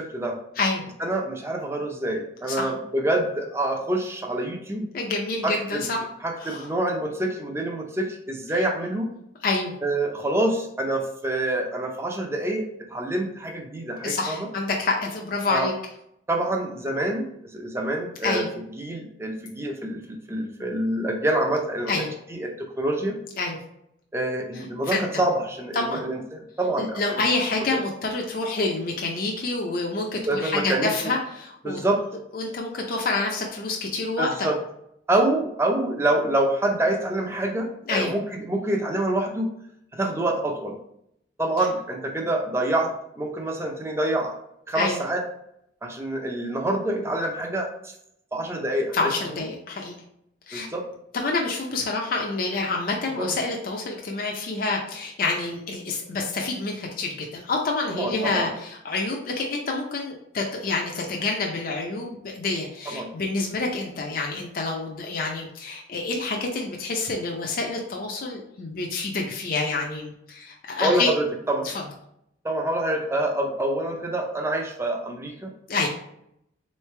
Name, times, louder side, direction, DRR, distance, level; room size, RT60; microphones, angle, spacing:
voice 1, 0.0-0.4 1.0-4.9 5.4-5.8 6.2-9.1 9.8-14.5 15.5-15.7 16.3-21.9 22.3-23.2 24.1-27.2 27.7-27.8 30.1-31.1 31.6-32.0 34.2-34.5 35.1-39.5 39.9-40.8 41.4-44.3 44.7-45.2 45.8-47.9 48.3-49.4 50.5-50.8 53.2-53.4 57.9-58.5 62.9-63.1 70.8-71.7 72.4-75.5, right 1 dB, 15° right, 2 dB, 0.5 m, -26 dB
voice 2, 4.9-6.0 6.4-6.7 9.4-9.7 14.0-15.7 18.2-18.5 21.9-22.1 23.4-23.6 24.5-25.0 25.7-26.0 27.0-31.8 32.3-34.3 37.9-38.1 44.7-45.0 48.9-49.9 50.5-50.7 51.1-71.1 71.6-71.7 75.7-75.9, left 3 dB, 50° left, 0 dB, 0.5 m, -27 dB
3.9 x 3.2 x 3.2 m, 0.76 s
head